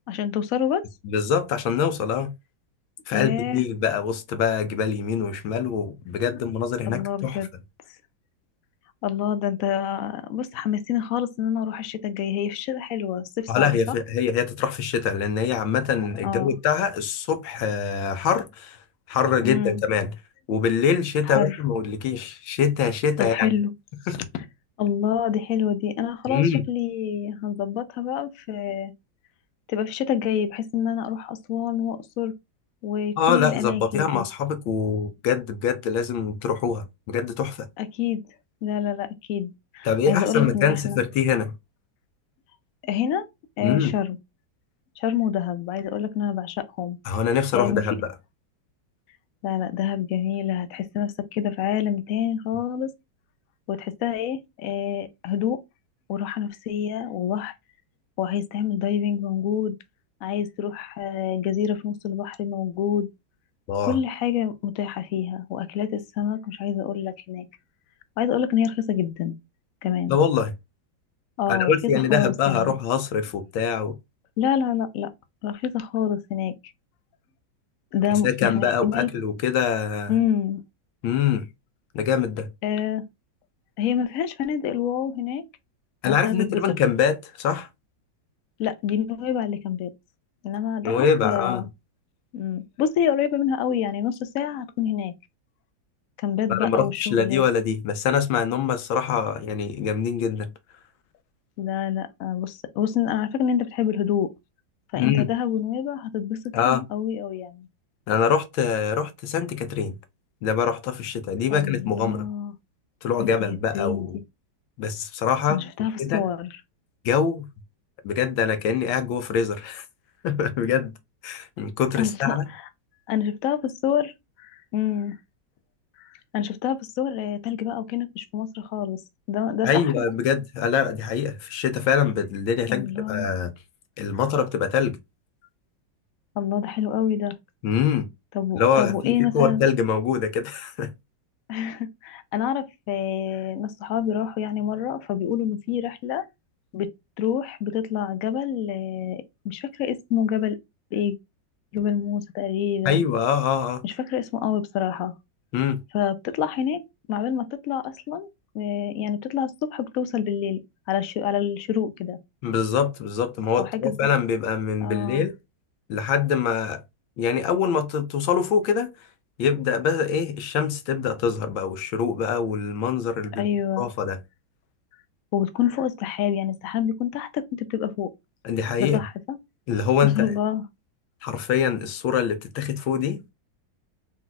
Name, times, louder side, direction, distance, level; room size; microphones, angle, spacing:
voice 1, 0.1-0.8 3.1-3.6 6.9-7.5 9.0-13.9 16.2-16.5 19.4-19.8 21.3-21.6 23.2-23.7 24.8-28.9 29.7-32.3 32.8-34.3 37.8-38.2 38.6-41.0 42.8-43.3 43.6-44.2 45.0-47.0 47.5-47.8 49.4-52.9 53.7-55.6 56.1-57.5 58.2-59.8 60.2-63.1 63.8-67.5 68.2-69.4 69.8-70.2 71.4-71.7 72.1-72.7 74.4-75.1 75.4-76.5 77.9-79.1 80.1-80.6 82.6-83.0 83.8-85.4 86.1-86.6 88.6-89.9 90.4-91.7 92.3-95.1 96.2-97.4 101.6-104.3 104.9-106.4 106.7-107.7 111.5-112.5 113.2-113.3 113.7-114.1 115.5-116.5 121.9-122.7 123.1-124.1 124.4-125.2 126.0-129.0 129.3-130.0 132.7-133.3 136.4-137.4 138.3-139.6 141.5-146.2 146.7-146.9 147.2-150.6 150.9-151.2 151.7-153.0 153.8-155.1 155.9-156.8 157.1-158.3 158.5-160.6 160.9-162.2 163.6-164.0 164.8-165.2 173.4-173.9 175.3-178.1 178.8-179.4 180.1-180.6, left 9 dB, 70° left, 0.8 m, -27 dB
voice 2, 1.0-2.3 3.1-7.4 13.5-18.8 19.1-20.1 20.5-23.5 24.1-24.2 26.3-26.6 33.2-37.6 39.8-41.5 43.6-43.9 47.0-48.1 63.7-64.0 70.1-70.5 71.5-74.0 78.1-80.1 81.0-81.5 81.9-82.5 86.0-87.7 90.8-91.7 96.5-100.5 104.9-105.3 106.5-106.8 108.1-109.9 110.4-112.3 113.0-114.2 114.8-115.6 116.0-116.2 117.0-117.4 118.0-119.8 120.2-120.9 121.2-122.4 129.6-133.5 134.0-135.0 137.6-138.1 138.6-140.9 152.8-153.8 155.5-155.8 162.4-165.3 165.9-166.8 167.2-168.9 169.4-173.4 173.8-174.2 178.4-179.0 179.7-180.3 181.2-183.3, left 7 dB, 90° left, 1.5 m, -24 dB
4.4 x 2.3 x 3.9 m
omnidirectional pair, 2.1 m